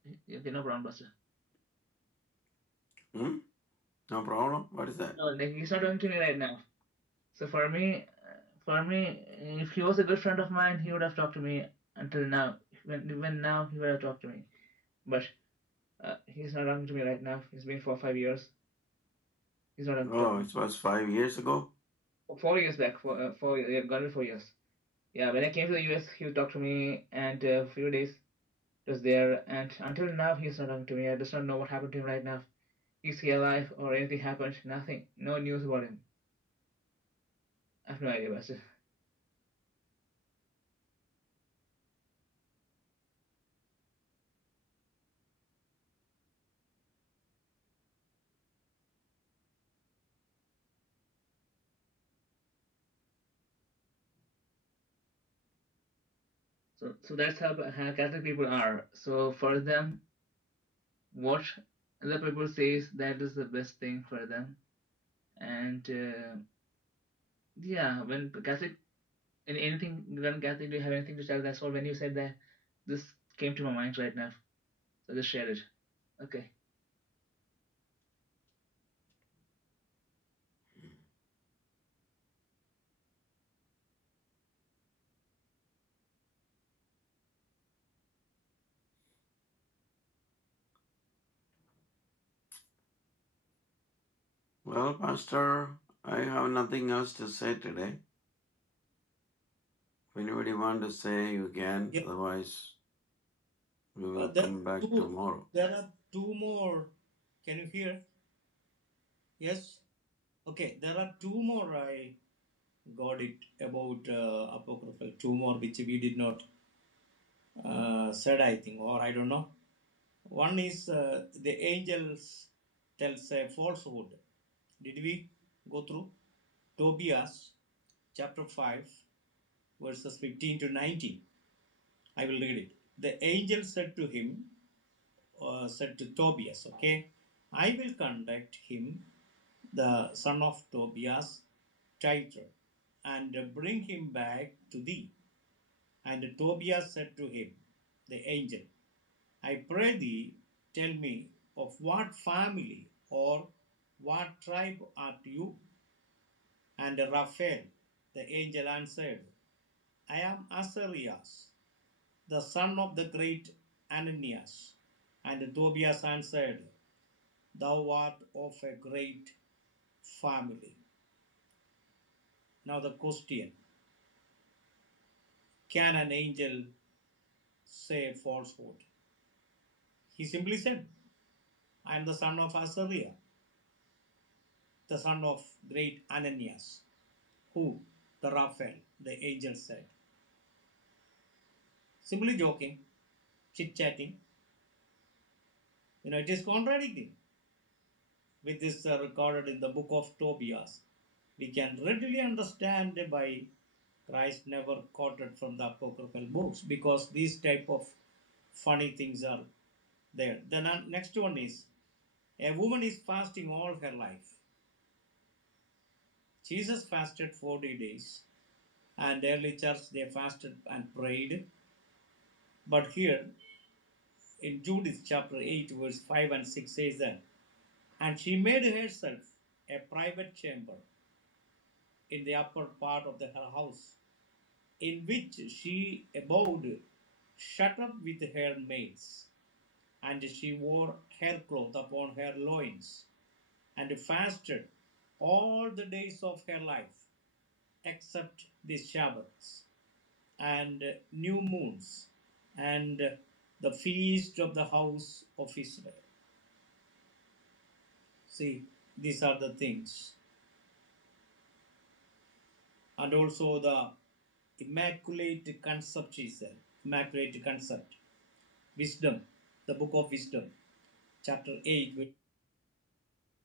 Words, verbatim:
You know brown buster. Hmm? No problem. What is that? No, like he's not talking to me right now. So for me, for me, if he was a good friend of mine, he would have talked to me until now. When even now, he would have talked to me. But uh, he's not talking to me right now. It's been four or five years. He's not. Oh, it was five years ago. Four years back. Four, uh, four, yeah, gone four years. Yeah, when I came to the U S, he would talk to me, and a uh, few days was there, and until now, he's not talking to me. I just don't know what happened to him right now. Is he alive or anything happened? Nothing. No news about him. I have no idea, Buster. So, so that's how, how Catholic people are. So for them, what other people says, that is the best thing for them. And uh, yeah, when Catholic, in anything, when Catholic, do you have anything to tell? That's all. When you said that, this came to my mind right now. So just share it. Okay. Well, Pastor, I have nothing else to say today. If anybody want to say, you can. Yeah. Otherwise, we will uh, come back two, tomorrow. There are two more. Can you hear? Yes? Okay, there are two more. I got it about uh, Apocryphal. Two more which we did not uh, said, I think, or I don't know. One is uh, the angels tells a falsehood. Did we go through? Tobias chapter five, verses fifteen to nineteen. I will read it. The angel said to him, uh, said to Tobias, okay, I will conduct him, the son of Tobias, Titor, and bring him back to thee. And Tobias said to him, the angel, I pray thee, tell me of what family or what tribe art you? And Raphael, the angel, answered, I am Azarias, the son of the great Ananias. And Tobias answered, thou art of a great family. Now the question, can an angel say falsehood? He simply said, I am the son of Azariah, the son of great Ananias. Who? The Raphael, the angel said. Simply joking, chit-chatting. You know, it is contradicting. With this uh, recorded in the book of Tobias, we can readily understand why Christ never quoted from the apocryphal books, because these type of funny things are there. The next one is, a woman is fasting all her life. Jesus fasted forty days, and early church they fasted and prayed. But here in Judith chapter eight, verse five and six says that, and she made herself a private chamber in the upper part of the, her house, in which she abode shut up with her maids. And she wore haircloth upon her loins, and fasted all the days of her life, except the Shabbats, and new moons, and the feast of the house of Israel. See, these are the things. And also the Immaculate Concept, she said. Immaculate Concept. Wisdom. The book of Wisdom. Chapter eight.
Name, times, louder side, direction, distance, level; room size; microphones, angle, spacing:
voice 1, 0.1-1.1 5.2-6.6 7.4-8.3 8.7-11.7 12.0-12.5 12.8-14.4 15.1-15.3 16.0-18.4 19.8-20.3 22.3-24.4 25.1-28.1 28.9-32.4 33.0-36.0 37.9-38.6 56.8-60.0 61.1-61.5 62.0-64.5 65.4-66.4 67.6-68.7 69.5-72.3 72.9-73.0 73.4-74.3 75.1-75.6 76.3-76.4, right 1 dB, 40° right, 1.0 m, -33 dB
voice 2, 4.1-5.2 20.0-21.7 80.8-80.9 94.7-95.8 96.0-98.0 100.2-102.7 104.0-105.4, left 1 dB, 10° left, 0.7 m, -33 dB
voice 3, 104.1-104.5 104.9-105.1 105.5-106.9 107.5-108.0 109.4-109.7 110.5-112.2 112.9-116.5 117.6-119.5 120.3-122.4 123.0-124.1 124.8-125.2 125.7-126.1 126.8-127.5 128.2-128.8 129.8-131.2 132.2-132.7 133.0-134.5 135.3-137.1 137.5-139.0 139.7-141.4 142.0-142.5 143.0-145.1 146.0-147.5 148.1-148.6 149.4-150.3 150.7-151.3 151.6-152.8 153.1-153.5 154.0-155.5 156.8-157.7 158.1-159.3 160.1-161.4 162.3-163.5 163.9-164.7 165.2-166.7 167.5-169.2 170.1-170.7 172.7-173.5 175.7-176.7 177.7-178.8 180.2-180.9 181.8-183.1 184.9-186.8 187.5-187.8 188.2-189.8 192.1-192.8 193.5-194.1 196.0-197.1 198.4-200.8 201.4-203.5 204.1-207.9 208.6-209.5 210.1-211.6 212.4-214.2 216.4-218.2 219.0-221.4 222.7-223.6 224.4-227.2 228.0-229.2 229.7-230.8 232.1-233.7 234.8-236.8 237.4-239.2 240.0-243.0 243.8-244.6 245.2-246.9 247.8-248.3 248.6-249.6 250.4-252.0 252.5-253.1 253.6-255.9 258.3-258.6 259.0-260.1 263.0-263.9 264.6-266.6 266.8-267.8 268.8-269.2 269.7-270.5 271.2-272.0, right 2 dB, 75° right, 1.0 m, -34 dB
5.7 x 2.6 x 2.9 m
head